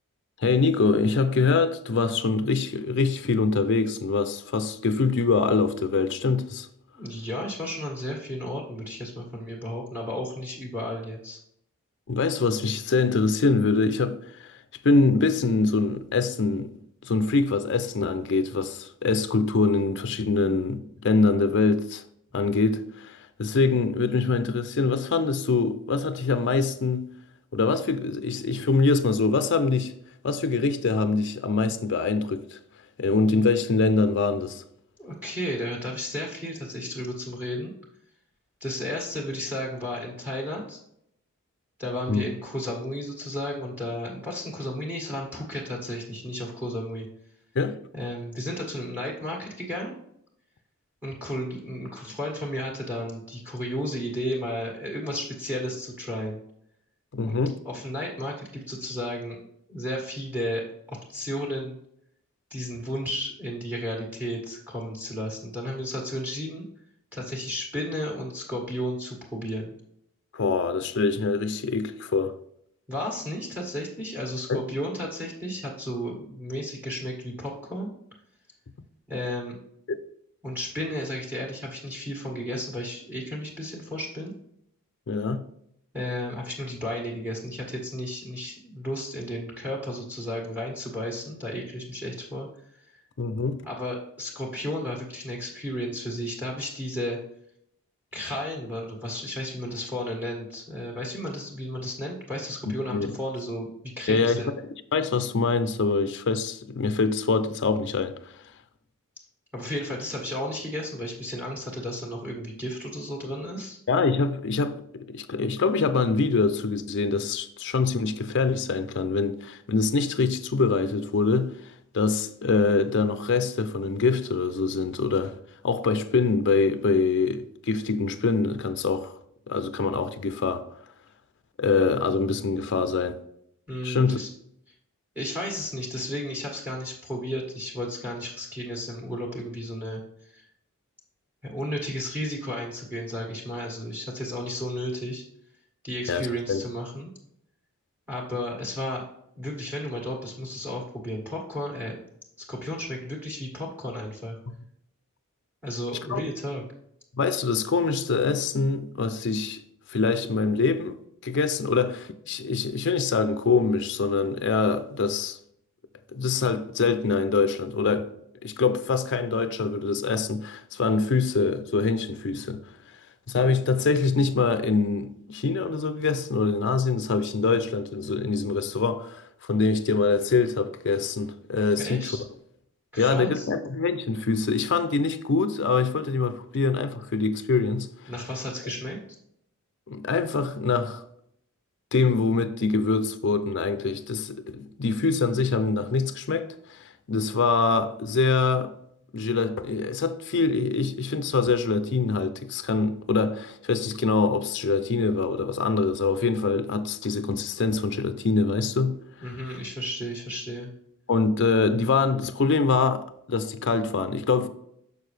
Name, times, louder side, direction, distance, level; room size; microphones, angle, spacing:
voice 1, 0.4-6.7 12.1-14.2 14.4-14.5 14.8-16.7 17.0-22.0 22.3-27.1 27.5-29.9 30.2-32.6 33.0-34.6 42.1-42.3 47.6-47.8 57.1-57.6 70.3-72.3 74.5-74.6 79.9-80.0 85.1-85.4 93.2-93.6 102.6-103.1 104.1-104.4 104.9-108.3 113.9-121.5 121.9-125.3 125.6-129.1 129.5-130.6 131.6-133.2 133.8-134.2 146.1-146.6 156.1-156.2 157.2-159.6 159.9-165.4 166.1-168.1 168.4-172.6 173.3-182.1 183.0-187.9 189.9-191.0 191.9-198.7 199.1-209.0 211.1-214.5, left 4 dB, 55° left, 0.5 m, -24 dB
voice 2, 6.9-11.4 35.0-37.7 38.6-40.8 41.8-47.1 47.9-49.9 51.0-56.4 57.3-57.4 57.6-59.4 59.7-60.6 60.9-61.8 62.5-66.6 67.1-69.7 72.9-77.9 79.1-79.6 80.4-84.3 85.9-92.5 93.6-97.2 98.1-104.5 109.5-113.8 133.7-134.3 135.1-140.0 140.3-140.5 141.4-145.2 145.8-147.1 148.1-149.0 149.3-152.0 152.5-154.4 155.6-156.6 181.8-182.2 182.9-183.5 188.1-189.0 209.2-210.7, equal, 10° right, 1.7 m, -33 dB
6.7 x 6.6 x 3.3 m
head